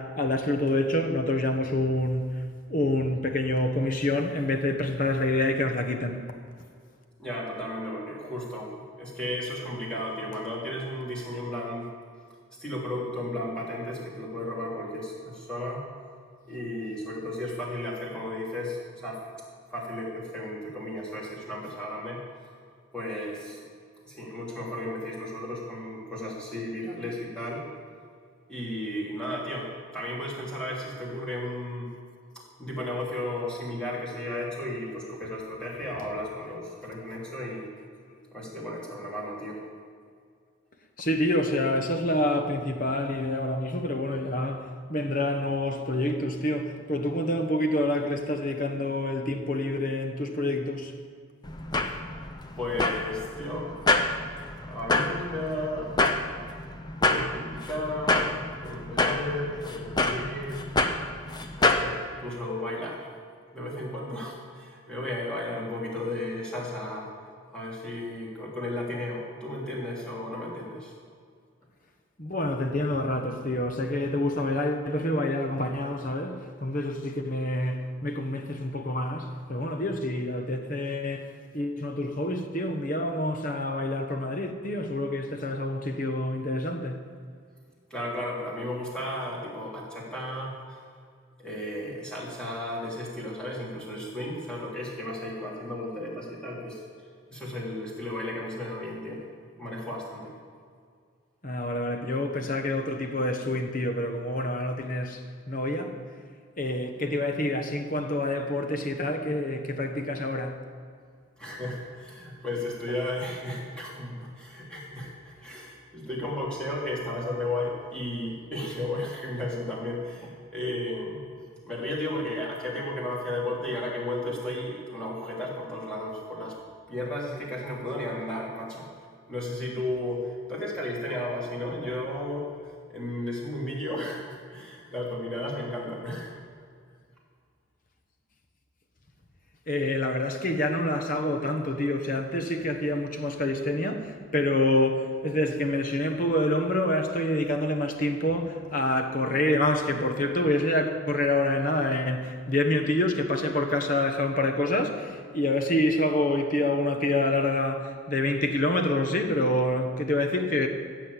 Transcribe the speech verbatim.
al dárselo todo hecho, nosotros llevamos un, un pequeño comisión en vez de presentarles la idea y que nos la quiten. Ya, totalmente, porque justo, es que eso es complicado, tío. Cuando tienes un diseño en plan estilo producto, en plan patentes, que te lo puedes robar cualquier persona, y sobre todo si es fácil de hacer, como dices, o sea, fácil de hacer, entre comillas, sabes si eres una empresa grande, pues sí, mucho mejor que empecéis vosotros con cosas así virales y tal. Y nada, tío, también puedes pensar a ver si te ocurre un, un tipo de negocio similar que se haya hecho y pues copias la estrategia o hablas con los que lo han hecho y a ver si te pueden echar una mano, tío. Sí, tío, o sea, esa es la principal idea ahora mismo, pero bueno, ya vendrán nuevos proyectos, tío. Pero tú cuéntame un poquito ahora que le estás dedicando el tiempo libre en tus proyectos. Pues, tío, a ver, incluso bailar de vez en cuando. Me voy a bailar un poquito de salsa, a ver si con, con el latineo. ¿Tú me entiendes o no me entiendes? Bueno, te entiendo de ratos, tío. Sé que te gusta bailar, yo prefiero bailar acompañado, ¿sabes? Entonces eso sí que me, me convences un poco más. Pero bueno, tío, si te apetece y es uno de tus hobbies, tío, un día vamos a bailar por Madrid, tío. Seguro que este sabes algún sitio interesante. Claro, claro, pero a mí me gusta tipo bachata, eh, salsa de ese estilo, ¿sabes? Incluso el swing, ¿sabes lo que es? Que vas ahí haciendo volteretas y tal, pues eso es el estilo de baile que a mí se me da bien, tío. Manejo bastante. Ah, vale, vale. Yo pensaba que era otro tipo de swing, tío, pero como bueno, ahora no tienes novia, eh, ¿qué te iba a decir? Así en cuanto a deportes y tal, ¿qué, qué practicas ahora? Pues estoy, a... estoy con boxeo, que está bastante guay, y, y yo voy al gimnasio también. Eh, me río, tío, porque hacía tiempo que no hacía deporte y ahora que he vuelto estoy con agujetas por todos lados, por las piernas, es que casi no puedo ni andar, macho. No sé si tú... Tú hacías calistenia o algo así, ¿no? Yo, en ese mundillo, las dominadas me encantan. Eh, la verdad es que ya no las hago tanto, tío. O sea, antes sí que hacía mucho más calistenia, pero desde que me lesioné un poco del hombro, ahora estoy dedicándole más tiempo a correr y demás. Que por cierto, voy a salir a correr ahora en nada, en diez minutillos, que pase por casa a dejar un par de cosas y a ver si salgo y tiro una tira larga de veinte kilómetros o sí, pero ¿qué te iba a decir? Que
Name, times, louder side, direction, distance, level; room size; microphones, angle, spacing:
voice 1, 0.0-2.4 2.7-6.2 41.0-50.9 72.2-87.0 101.4-106.0 106.6-110.5 139.7-160.7, left 1 dB, 40° left, 1.2 m, -27 dB
voice 2, 7.2-11.9 12.6-15.8 16.4-19.2 19.7-22.3 22.9-23.6 24.1-27.7 28.5-32.0 32.6-37.7 38.3-39.6 52.6-53.7 54.6-56.0 57.0-58.3 58.6-60.6 61.5-63.1 63.5-67.1 67.5-70.9 87.9-90.8 91.4-96.8 97.3-99.2 99.6-100.3 111.4-121.2 121.6-126.5 126.9-128.8 129.3-132.5 132.9-136.3, left 1 dB, 5° left, 3.0 m, -34 dB
sound 1, 51.4-61.9, left 2 dB, 20° left, 0.7 m, -28 dB
15.5 x 6.3 x 8.3 m
head